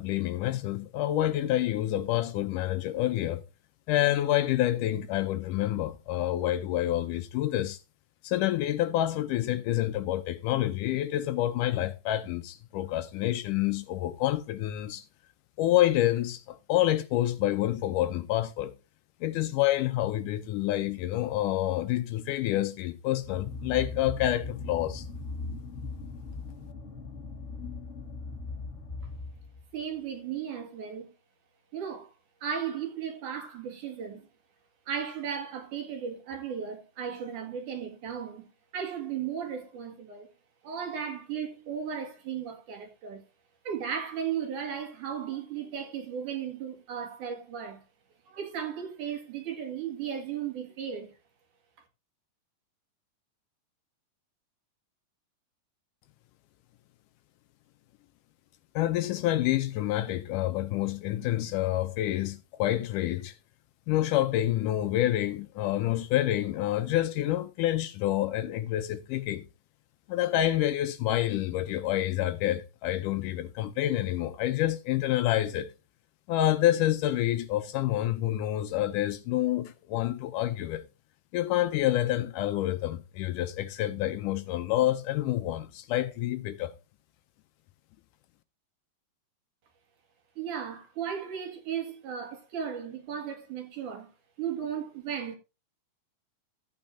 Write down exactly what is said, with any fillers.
blaming myself. Uh, why didn't I use a password manager earlier? And why did I think I would remember? Uh, why do I always do this? Suddenly, the password reset isn't about technology, it is about my life patterns, procrastinations, overconfidence, avoidance, all exposed by one forgotten password. It is wild how little life, you know, uh, little failures feel personal, like uh, character flaws. Same with me as well. You know, I replay past decisions. I should have updated it earlier. I should have written it down. I should be more responsible. All that guilt over a string of characters. And that's when you realize how deeply tech is woven into our self worth. If something fails digitally, we assume we failed. Uh, this is my least dramatic uh, but most intense uh, phase, quiet rage. No shouting, no wearing, uh, no swearing, uh, just, you know, clenched jaw and aggressive clicking. The kind where you smile but your eyes are dead. I don't even complain anymore. I just internalize it. Uh, this is the rage of someone who knows uh, there's no one to argue with. You can't yell at an algorithm. You just accept the emotional loss and move on, slightly bitter. Yeah, quiet rage is uh, scary because it's mature. You don't vent,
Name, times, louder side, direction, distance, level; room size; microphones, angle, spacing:
voice 1, 0.0-3.4 3.9-7.8 8.2-15.1 15.6-18.7 19.2-25.1 58.8-63.3 63.9-69.5 70.1-75.7 76.3-80.9 81.3-86.7, left 13 dB, 80° left, 2.0 m, -28 dB
sound 1, 23.2-29.7, left 3 dB, 60° left, 0.7 m, -39 dB
voice 2, 29.7-31.1 31.7-32.1 32.4-34.3 34.9-38.5 38.7-40.3 40.6-43.2 43.6-47.8 48.3-51.1 90.4-94.1 94.4-95.4, right 8 dB, 65° right, 3.3 m, -35 dB
14.0 x 8.7 x 2.7 m
omnidirectional pair, 4.0 m